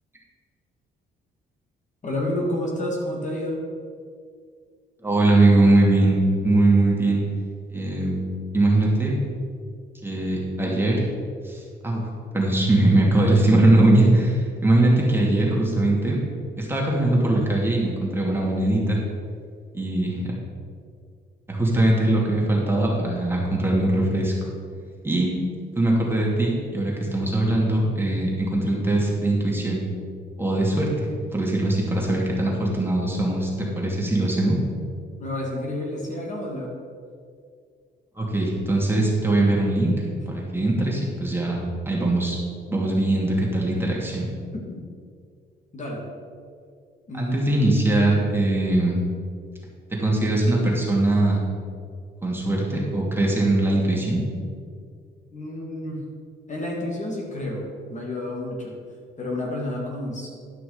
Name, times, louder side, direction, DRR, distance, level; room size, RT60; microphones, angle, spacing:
voice 1, 2.0-3.6 35.2-36.7 44.7-44.8 45.7-46.0 47.1-47.4 55.3-56.0 56.5-58.7 59.2-60.3, left 1 dB, 35° left, -2 dB, 2.3 m, -30 dB
voice 2, 5.0-7.2 7.7-8.2 8.5-9.2 10.0-11.0 11.4-12.1 12.3-16.2 16.6-19.0 19.7-20.2 21.5-24.3 25.0-25.3 25.7-29.8 30.4-30.9 31.3-33.5 33.8-34.6 38.2-39.9 40.3-42.4 42.7-44.3 47.1-49.0 50.0-51.4 52.2-54.2, right 2 dB, 10° right, -4 dB, 2.6 m, -21 dB
11.5 x 5.8 x 5.1 m, 2.2 s
cardioid pair, 90°, 20 cm